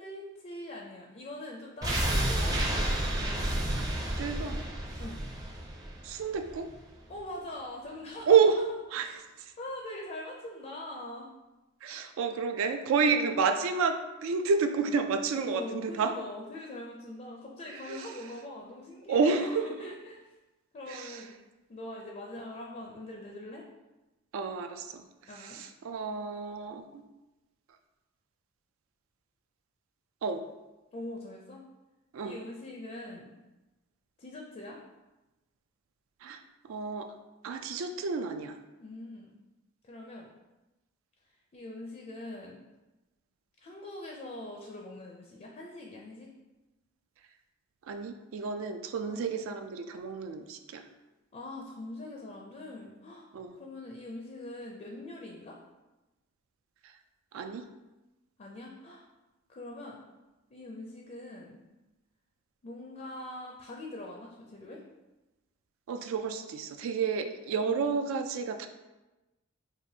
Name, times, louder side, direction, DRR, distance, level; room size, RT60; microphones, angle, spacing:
voice 1, 0.0-3.7 5.0-5.2 7.1-8.4 9.6-11.3 12.9-13.4 15.4-20.3 20.7-21.3 21.7-23.6 25.3-25.6 30.9-31.6 32.2-33.3 34.2-34.8 38.8-39.3 39.9-40.3 41.5-42.6 43.6-46.3 49.1-49.3 51.3-53.3 53.5-55.6 58.4-59.0 59.5-60.0 60.5-61.6 62.6-64.8 67.6-67.8, left 1 dB, 35° left, 0 dB, 0.4 m, -43 dB
sound 1, 1.8-6.8 7.1-7.2, right 1 dB, 20° right, 0.5 m, -31 dB
voice 2, 4.2-4.6 6.0-6.7 8.3-8.6 8.9-9.1 11.8-16.1 17.9-18.0 19.1-19.7 20.9-21.1 24.3-24.9 25.5-26.8 30.2-30.4 32.1-32.4 36.2-36.4 36.7-37.1 37.4-38.6 47.9-50.8 53.3-53.5 57.3-57.6 65.9-68.7, right 5 dB, 70° right, 7 dB, 0.3 m, -29 dB
4.8 x 2.5 x 2.7 m, 1.1 s
head